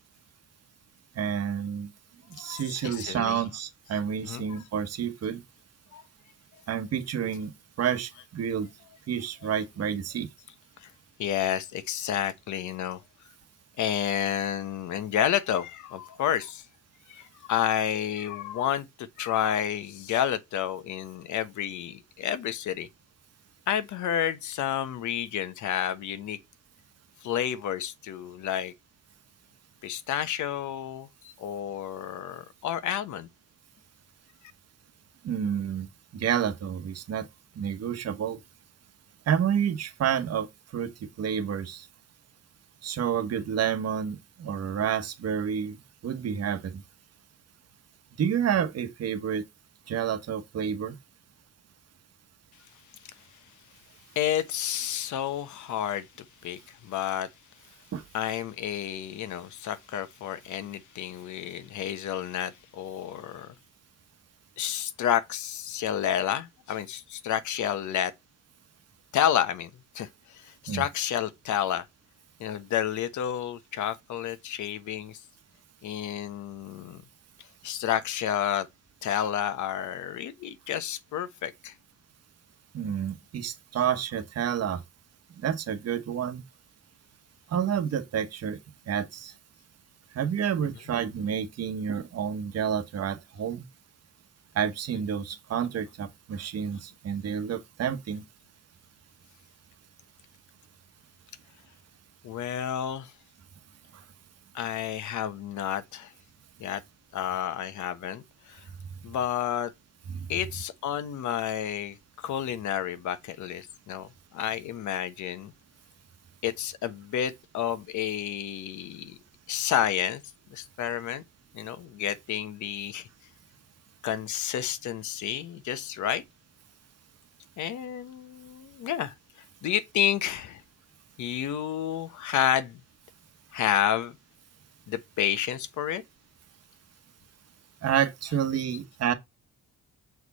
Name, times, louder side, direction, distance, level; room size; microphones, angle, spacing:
voice 1, 1.1-1.9 2.4-5.4 6.7-7.5 7.8-8.7 9.1-10.3 35.2-35.9 36.1-37.3 37.6-38.4 39.3-40.5 40.7-40.9 41.2-41.9 42.8-45.8 46.0-46.8 48.2-49.4 49.9-50.9 57.9-58.0 70.7-70.8 82.7-84.8 85.4-86.4 87.5-88.6 88.9-89.3 90.1-93.6 94.5-98.2 110.1-110.3 137.8-139.1, right 8 dB, 55° right, 1.1 m, -29 dB
voice 2, 2.4-3.5 3.9-4.7 5.9-6.0 10.8-10.9 11.2-13.0 13.8-16.6 17.1-22.9 23.7-26.4 27.2-28.7 29.8-33.3 54.1-56.1 56.4-57.3 58.1-63.5 64.6-68.1 69.1-71.9 72.4-75.2 75.8-77.0 77.6-78.7 79.0-81.7 102.2-103.1 104.5-106.1 106.6-106.8 107.1-108.6 109.0-109.7 110.3-114.1 114.3-115.5 116.4-119.2 119.5-120.2 120.5-121.2 121.5-123.1 124.0-126.2 127.6-129.1 129.6-130.6 131.2-132.8 133.5-134.2 134.9-136.0, left 10 dB, 75° left, 1.1 m, -30 dB
6.7 x 4.7 x 4.1 m
cardioid pair, 90°, 30 cm